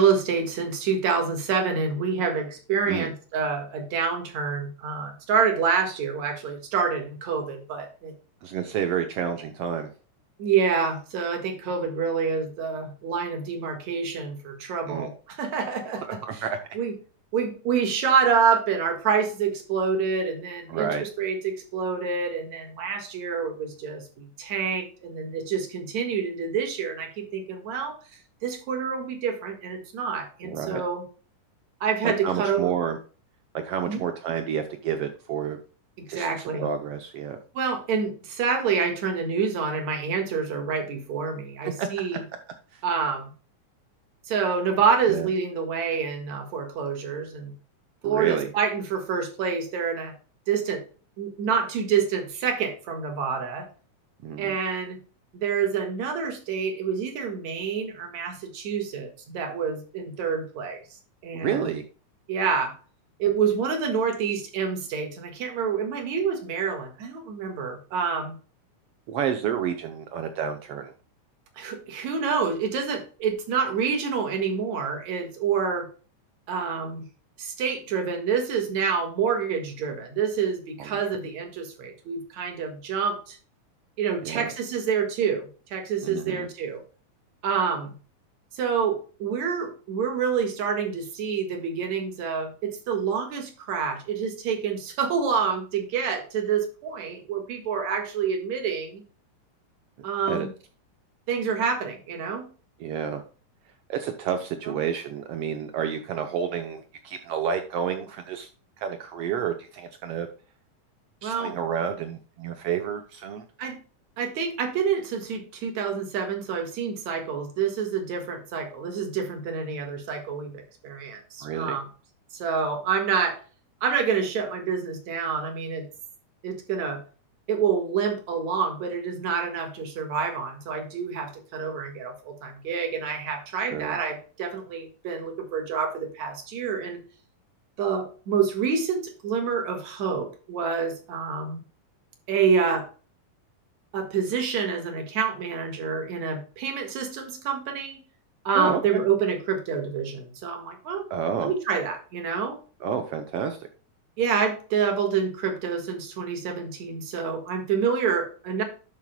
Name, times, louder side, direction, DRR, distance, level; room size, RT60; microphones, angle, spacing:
voice 1, 0.0-8.1 10.4-16.4 16.7-16.9 17.3-28.0 28.4-31.0 31.8-32.7 33.9-34.0 36.1-36.7 37.5-42.2 42.8-43.3 44.3-47.5 48.0-50.1 50.5-50.8 51.2-53.7 54.4-55.0 55.3-60.8 61.2-61.7 62.3-62.7 63.2-68.4 71.6-75.9 76.5-77.0 77.4-83.4 84.0-86.8 87.4-87.9 88.5-99.0 100.0-100.5 101.3-102.5 104.7-104.8 111.2-111.6 113.6-113.8 114.2-121.9 122.3-123.4 123.8-125.9 126.4-127.0 127.5-137.0 137.8-141.6 142.3-142.9 143.9-148.0 148.4-151.0 151.4-152.6 154.2-158.6, right 6 dB, 65° right, 5 dB, 2.8 m, -27 dB
voice 2, 8.4-9.9 14.9-15.1 16.0-16.6 20.7-21.0 30.4-30.8 32.0-33.0 33.5-35.6 36.1-37.4 41.8-42.2 42.7-42.8 45.1-45.3 48.0-48.5 54.2-54.6 61.3-61.8 69.1-70.9 80.8-81.0 84.2-84.5 86.0-86.5 100.3-100.5 102.8-103.2 103.9-108.5 108.8-110.3 111.2-113.4 121.4-121.8 133.7-134.0 148.5-149.0 151.1-151.5 152.8-153.7, right 8 dB, 90° right, 7 dB, 1.3 m, -30 dB
11.0 x 7.4 x 2.2 m, 0.37 s
omnidirectional pair, 3.7 m